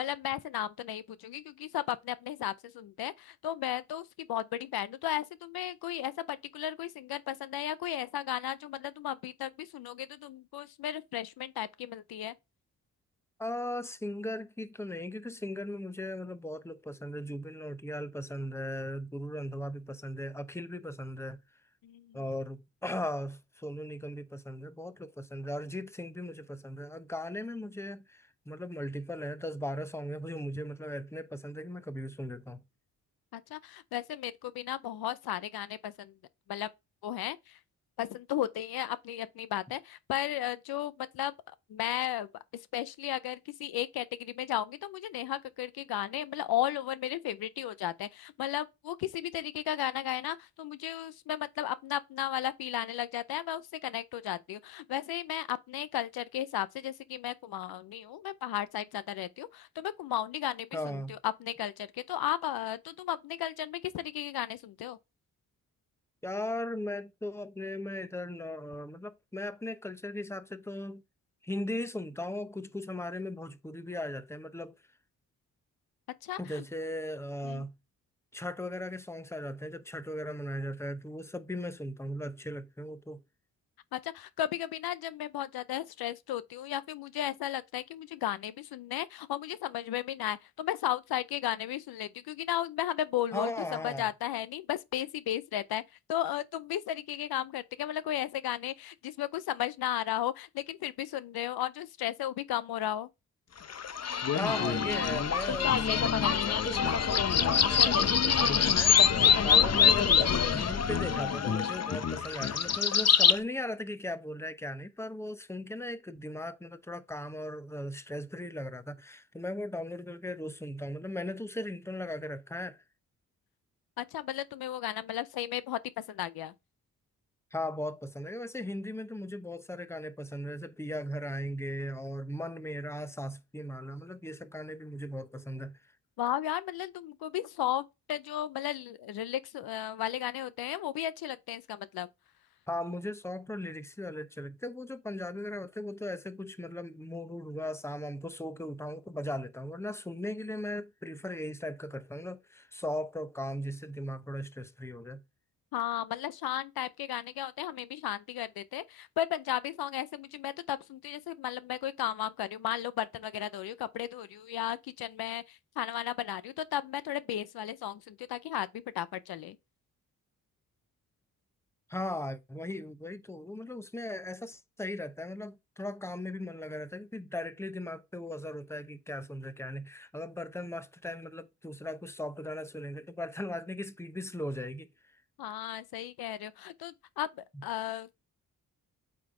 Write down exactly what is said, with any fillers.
मतलब मैं ऐसे नाम तो नहीं पूछूंगी क्योंकि सब अपने अपने हिसाब से सुनते हैं। तो मैं तो उसकी बहुत बड़ी फैन हूँ। तो ऐसे तुम्हें कोई ऐसा पर्टिकुलर कोई सिंगर पसंद है या कोई ऐसा गाना जो मतलब तुम अभी तक भी सुनोगे तो तुमको उसमें रिफ्रेशमेंट टाइप की मिलती है? आ, सिंगर की तो नहीं, क्योंकि सिंगर में मुझे मतलब बहुत लोग पसंद है। जुबिन नौटियाल पसंद है, गुरु रंधावा भी पसंद है, अखिल भी पसंद है, हम्म। और सोनू निगम भी पसंद है। बहुत लोग पसंद है, अरिजीत सिंह भी मुझे पसंद है। और गाने में मुझे मतलब मल्टीपल है, दस बारह सॉन्ग है मुझे मुझे मतलब इतने पसंद है कि मैं कभी भी सुन लेता हूँ। अच्छा। वैसे मेरे को भी ना बहुत सारे गाने पसंद मतलब वो हैं, पसंद तो होते ही है, अपनी अपनी बात है। पर अ, जो मतलब मैं स्पेशली अगर किसी एक कैटेगरी में जाऊंगी तो मुझे नेहा कक्कड़ के गाने मतलब ऑल ओवर मेरे फेवरेट ही हो जाते हैं। मतलब वो किसी भी तरीके का गाना गाए ना तो मुझे उसमें मतलब अपना अपना वाला फील आने लग जाता है, मैं उससे कनेक्ट हो जाती हूँ। वैसे ही मैं अपने कल्चर के हिसाब से, जैसे कि मैं कुमाऊनी हूँ, मैं पहाड़ साइड ज्यादा रहती हूँ, तो मैं कुमाऊनी गाने भी सुनती हाँ, हूँ अपने कल्चर के। तो आप अ, तो तुम अपने कल्चर में किस तरीके के गाने सुनते हो? यार मैं तो अपने में इधर न, मतलब मैं अपने कल्चर के हिसाब से तो हिंदी ही सुनता हूँ। कुछ कुछ हमारे में भोजपुरी भी आ जाते हैं, मतलब अच्छा। जैसे हम्म। अ, छठ वगैरह के सॉन्ग्स आ जाते हैं। जब छठ वगैरह मनाया जाता है तो वो सब भी मैं सुनता हूँ, मतलब अच्छे लगते हैं वो तो। अच्छा। कभी कभी ना जब मैं बहुत ज्यादा स्ट्रेस्ड होती हूँ या फिर मुझे ऐसा लगता है कि मुझे गाने भी सुनने हैं और मुझे समझ में भी ना आए तो मैं साउथ साइड के गाने भी सुन लेती हूँ, क्योंकि ना उनमें हमें बोल हाँ बोल तो समझ हाँ। आता है नहीं, बस बेस ही बेस रहता है। तो अ, तुम भी इस तरीके के काम करते हो क्या? मतलब कोई ऐसे गाने जिसमें कुछ समझ ना आ रहा हो लेकिन फिर भी सुन रहे हो और जो स्ट्रेस है वो भी कम हो रहा हो? हाँ हाँ, ये है। मैं Italia è मैं Catalina e sono Catalina, a Santa Gigi e Gigi, perché si parla अगर मैं जब यूट्यूब पे देखा था तो मुझे बहुत पसंद आया था। मतलब जो समझ नहीं आ रहा था कि क्या बोल रहा है क्या नहीं, पर वो सुन के ना एक दिमाग मतलब थोड़ा काम और स्ट्रेस फ्री लग रहा था। तो मैं वो डाउनलोड करके रोज सुनता हूँ। मतलब मैंने तो उसे रिंगटोन लगा के रखा है। अच्छा, मतलब तुम्हें वो गाना मतलब सही में बहुत ही पसंद आ गया? हाँ, बहुत पसंद है। वैसे हिंदी में तो मुझे बहुत सारे गाने पसंद है, जैसे पिया घर आएंगे और मन मेरा, सास की माला, मतलब ये सब गाने भी मुझे बहुत पसंद है। वाह यार, मतलब तुमको भी सॉफ्ट जो मतलब रिलैक्स वाले गाने होते हैं वो भी अच्छे लगते हैं इसका मतलब? हाँ, मुझे सॉफ्ट और लिरिक्सी वाले अच्छे लगते हैं। वो जो पंजाबी वगैरह होते हैं वो तो ऐसे कुछ मतलब मूड वूड हुआ, शाम हमको सो के उठाऊं तो बजा लेता हूँ, वरना सुनने के लिए मैं प्रीफर यही टाइप का करता हूँ ना, सॉफ्ट और काम, जिससे दिमाग थोड़ा स्ट्रेस फ्री हो जाए। हाँ, मतलब शांत टाइप के गाने क्या होते हैं, हमें भी शांति कर देते हैं। पर पंजाबी सॉन्ग ऐसे मुझे, मैं तो तब सुनती हूँ जैसे मतलब मैं कोई काम वाम कर रही हूँ, मान लो बर्तन वगैरह धो रही हूँ, कपड़े धो रही हूँ या किचन में खाना वाना बना रही हूँ, तो तब मैं थोड़े बेस वाले सॉन्ग सुनती हूँ ताकि हाथ भी फटाफट चले। हाँ, वही वही तो वो मतलब उसमें ऐसा सही रहता है, मतलब थोड़ा काम में भी मन लगा रहता है, क्योंकि डायरेक्टली दिमाग पे वो असर होता है कि क्या सुन रहे क्या नहीं। अगर बर्तन माजते टाइम मतलब दूसरा कुछ सॉफ्ट गाना सुनेंगे तो बर्तन माजने की स्पीड भी स्लो हो जाएगी। हाँ, सही कह रहे हो। तो अब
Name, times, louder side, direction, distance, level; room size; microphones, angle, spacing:
voice 1, 0.0-12.3 21.8-22.2 33.3-36.1 36.5-36.7 37.0-37.6 38.0-41.3 41.7-42.3 42.7-65.0 76.2-76.6 77.4-77.6 83.9-93.5 93.8-95.8 96.1-103.1 124.0-125.8 126.1-126.5 136.2-142.1 155.7-169.6 185.4-188.1, left 12 dB, 75° left, 0.6 m, -34 dB
voice 2, 13.4-21.4 22.1-32.6 60.7-61.1 66.2-71.0 71.4-74.7 76.4-77.7 78.3-83.2 93.3-94.1 104.3-122.8 127.5-135.9 142.7-155.2 171.9-184.9 187.5-187.6, left 1 dB, 5° left, 0.9 m, -38 dB
sound 1, 103.7-113.4, left 7 dB, 40° left, 0.8 m, -25 dB
8.4 x 3.6 x 3.7 m
supercardioid pair, 50°, 38 cm